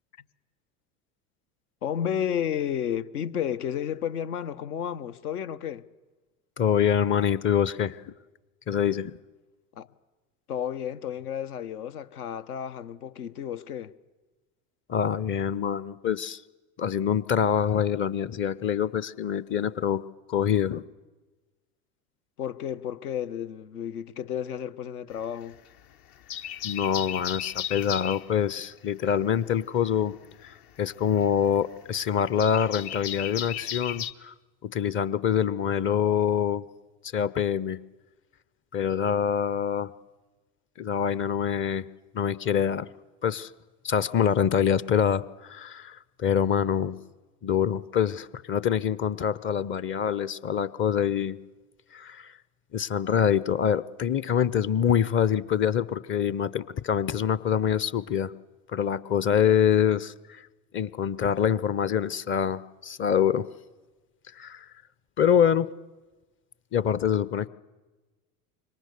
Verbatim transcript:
Hombre, Pipe, ¿qué se dice pues mi hermano? ¿Cómo vamos? ¿Todo bien o qué? Todo bien, hermanito. ¿Y vos qué? ¿Qué se dice? Ah, todo bien, todo bien, gracias a Dios. Acá trabajando un poquito, ¿y vos qué? Ah, bien, hermano. Pues haciendo un trabajo ahí de la universidad que le digo, pues que me tiene, pero cogido. ¿Por qué? ¿Por qué? ¿Qué qué tienes que hacer pues en el trabajo? No, mano, está pesado. Pues literalmente el coso es como estimar la rentabilidad de una acción utilizando pues el modelo C A P M. Pero esa, esa vaina no me, no me quiere dar. Pues, o sea, es como la rentabilidad esperada. Pero, mano, duro. Pues, porque uno tiene que encontrar todas las variables, toda la cosa y está enredadito. A ver, técnicamente es muy fácil pues de hacer porque matemáticamente es una cosa muy estúpida. Pero la cosa es encontrar la información, está, está duro. Pero bueno, y aparte se supone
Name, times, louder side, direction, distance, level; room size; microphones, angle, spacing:
voice 1, 1.8-5.8 9.7-9.9 10.5-13.9 22.4-25.6, left 9 dB, 70° left, 1.0 m, -32 dB
voice 2, 6.6-8.0 8.7-9.1 14.9-16.4 16.8-20.0 20.3-20.9 26.6-30.1 30.4-34.3 34.6-36.6 37.1-37.8 38.7-39.9 40.8-41.8 42.1-42.9 43.2-43.5 43.8-47.0 47.4-51.4 51.9-52.3 52.7-58.3 58.7-60.4 60.7-63.5 64.4-64.7 65.2-65.7 66.7-67.5, left 8 dB, 25° left, 0.7 m, -25 dB
sound 1, 25.1-25.8 26.1-28.3 29.9-34.1, left 10 dB, 50° left, 1.1 m, -35 dB
25.5 x 22.5 x 6.8 m
figure-of-eight pair, 80°, 46 cm